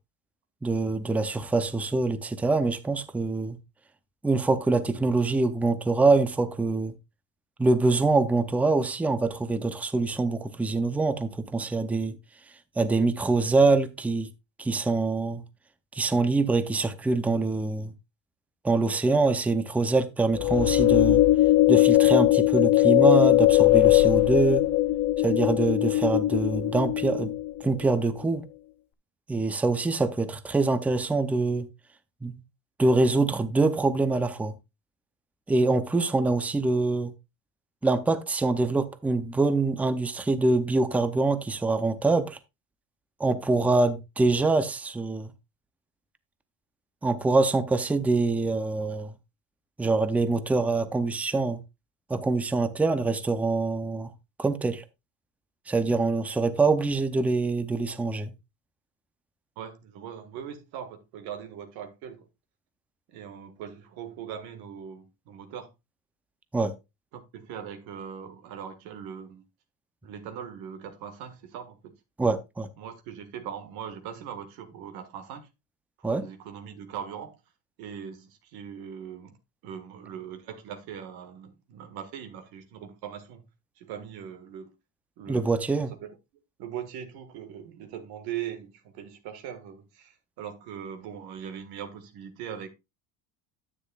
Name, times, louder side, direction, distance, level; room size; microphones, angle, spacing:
voice 1, 0.6-3.6 4.2-6.9 7.6-12.2 12.8-14.3 14.6-15.4 15.9-17.9 18.6-21.2 21.7-24.7 25.2-27.3 27.6-28.4 29.3-31.7 32.2-32.3 32.8-34.5 35.5-37.1 37.8-42.4 43.2-45.3 47.0-49.1 49.8-51.6 52.1-54.1 54.4-54.8 55.7-58.3 66.5-66.7 72.2-72.7 76.0-76.3 85.3-85.9, right 3 dB, 5° right, 0.5 m, -24 dB
sound 1, 20.3-27.7, left 16 dB, 45° left, 0.7 m, -20 dB
voice 2, 59.5-62.2 63.1-65.7 67.1-69.4 70.0-72.0 72.8-75.5 76.0-77.4 77.8-79.4 79.6-83.4 83.7-84.7 85.2-85.5 86.0-86.1 86.6-92.7, right 8 dB, 65° right, 1.6 m, -40 dB
9.8 x 9.8 x 2.3 m
cardioid pair, 160°, 41 cm